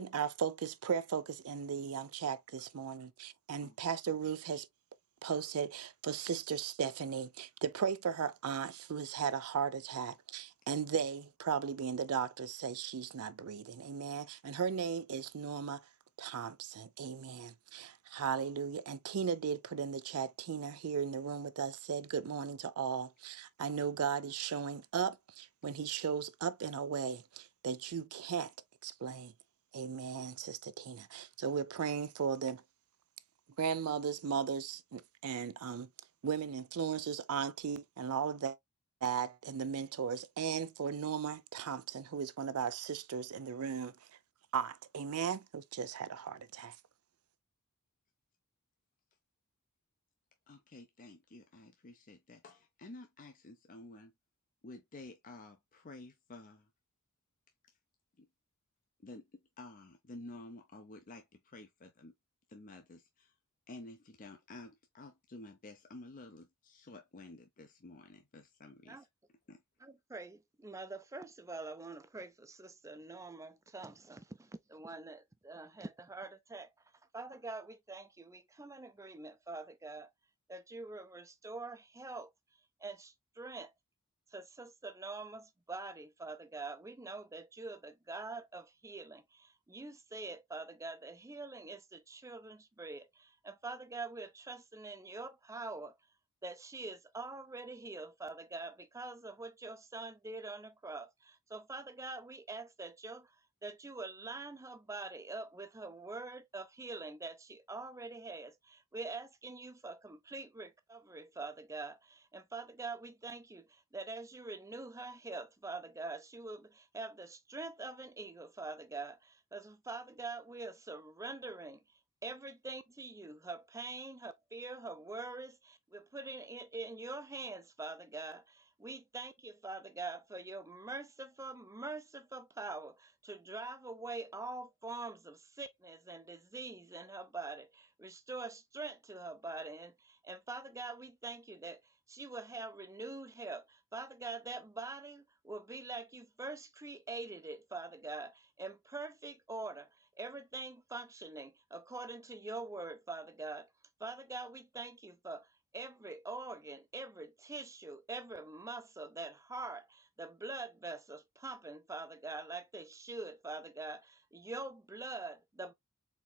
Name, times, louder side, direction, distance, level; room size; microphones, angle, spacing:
voice 1, 0.0-4.7 5.2-15.8 16.2-28.5 28.8-29.3 29.7-32.6 33.6-35.9 36.2-38.6 39.0-43.9 44.5-46.8, right 7 dB, 80° right, 0.5 m, -36 dB
voice 2, 50.5-54.1 54.6-56.7 58.2-58.3 59.0-62.1 62.5-63.3 63.7-69.1 69.5-69.6, left 2 dB, 40° left, 0.6 m, -52 dB
voice 3, 69.8-80.1 80.5-82.3 82.8-83.7 84.3-96.0 96.4-153.7 154.0-165.7, right 3 dB, 15° right, 0.5 m, -45 dB
4.3 x 4.2 x 2.2 m
head